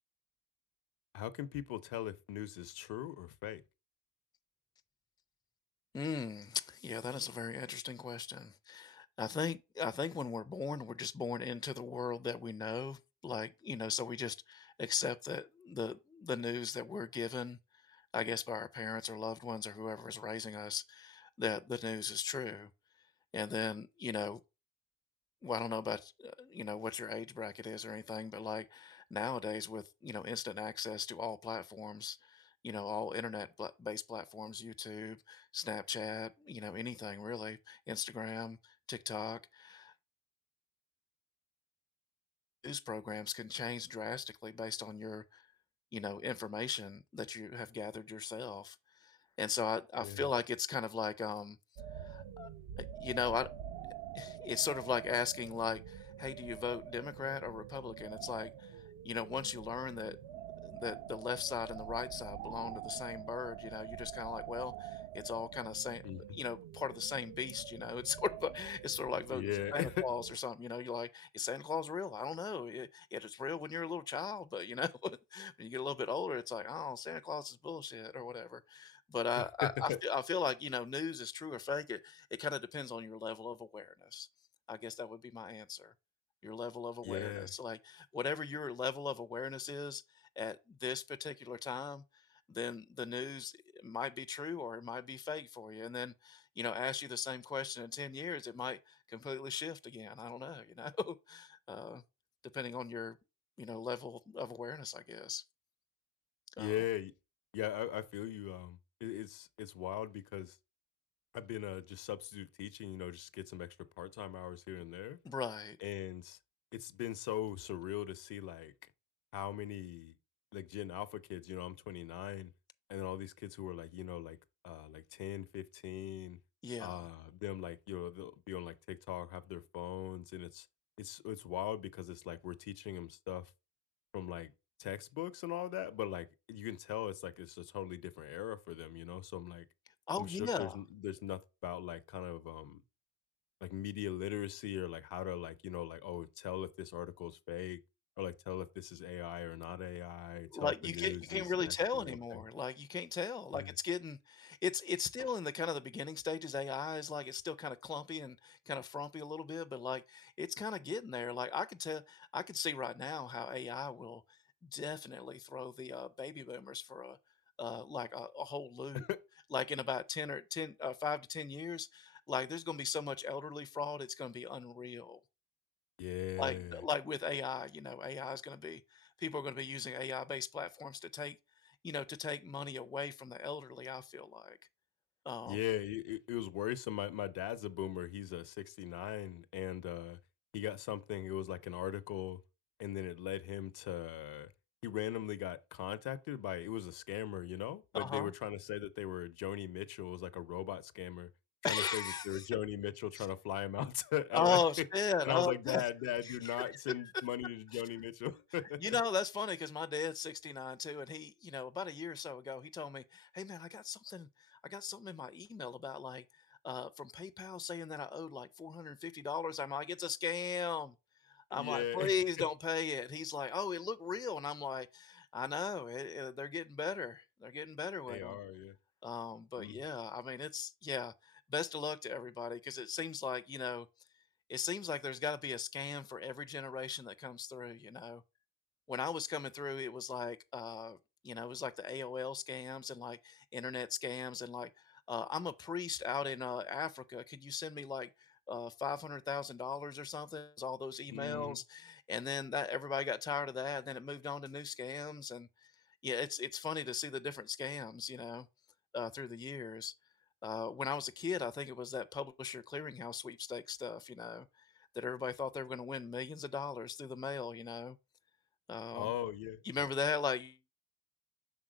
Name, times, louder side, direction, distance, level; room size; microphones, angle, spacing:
voice 1, 1.1-3.6 50.0-50.2 66.0-66.2 69.3-70.1 79.6-80.0 87.0-87.5 106.6-107.1 107.5-110.5 111.3-115.2 115.8-116.4 116.7-118.7 119.3-120.1 120.5-122.5 122.9-124.4 124.6-126.4 126.8-130.7 131.0-133.5 134.1-134.5 134.8-139.6 140.2-142.8 143.6-147.8 148.2-152.4 153.5-153.7 168.9-169.2 176.0-176.8 185.5-190.2 190.5-192.4 192.8-194.5 194.8-201.3 201.7-204.6 205.2-208.8 221.5-222.1 228.1-228.8 229.6-229.8 251.1-251.6 268.9-269.6, left 13 dB, 70° left, 0.7 m, -40 dB
voice 2, 5.9-17.6 17.9-22.7 23.3-24.4 25.4-39.9 42.6-45.4 45.9-48.8 49.0-51.6 52.0-52.5 52.8-53.5 54.1-60.2 60.6-66.0 66.3-84.3 84.7-85.9 86.4-90.0 90.4-92.0 92.5-102.0 102.5-103.2 103.6-105.4 106.6-106.7 115.2-115.8 126.6-127.0 140.1-140.8 150.5-164.2 164.7-167.2 167.6-169.0 169.5-175.2 176.4-181.4 181.8-184.6 185.3-185.6 197.9-198.3 201.6-202.5 203.2-203.3 204.3-205.8 206.2-207.3 207.7-207.8 208.8-216.2 216.6-220.9 221.3-228.4 229.0-233.9 234.5-238.2 238.9-241.0 241.2-255.5 256.0-258.5 258.9-259.9 260.4-264.5 265.0-268.0 268.7-269.1 269.6-270.6, left 6 dB, 10° left, 0.4 m, -39 dB
sound 1, 51.8-70.4, right 11 dB, 75° right, 0.7 m, -47 dB
6.1 x 3.6 x 5.0 m
supercardioid pair, 75°, 39 cm